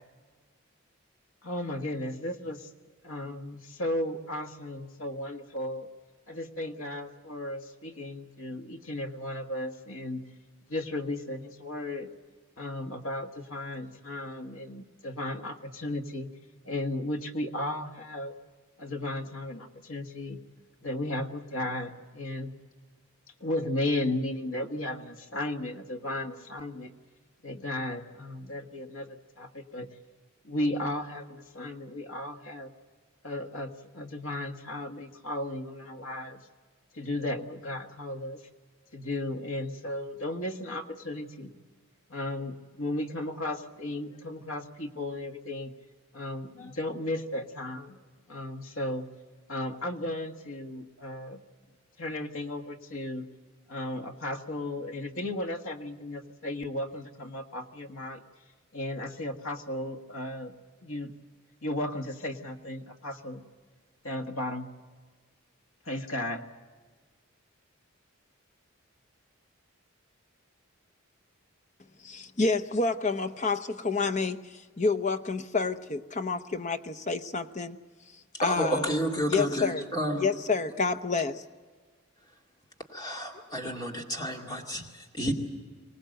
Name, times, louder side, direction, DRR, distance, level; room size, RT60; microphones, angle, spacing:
voice 1, 1.4-2.7 3.0-5.9 6.3-10.2 10.7-12.1 12.6-16.3 16.6-18.3 18.8-20.4 20.8-22.5 23.4-26.9 27.4-29.9 30.4-32.7 33.2-36.4 37.0-38.4 38.9-41.5 42.1-45.7 46.1-48.0 48.3-49.1 49.5-51.4 52.0-53.3 53.7-58.2 58.7-60.5 60.8-61.1 61.6-63.4 64.0-64.7 65.9-66.5, left 1 dB, 70° left, 4 dB, 1.7 m, -35 dB
voice 2, 72.0-74.4 74.8-77.8 78.4-78.8 79.3-79.8 80.2-81.4, left 4 dB, 35° left, 10 dB, 0.8 m, -28 dB
voice 3, 78.3-80.3 82.9-85.3, equal, 20° left, 1 dB, 2.2 m, -31 dB
25.0 x 18.5 x 7.9 m, 1.5 s
head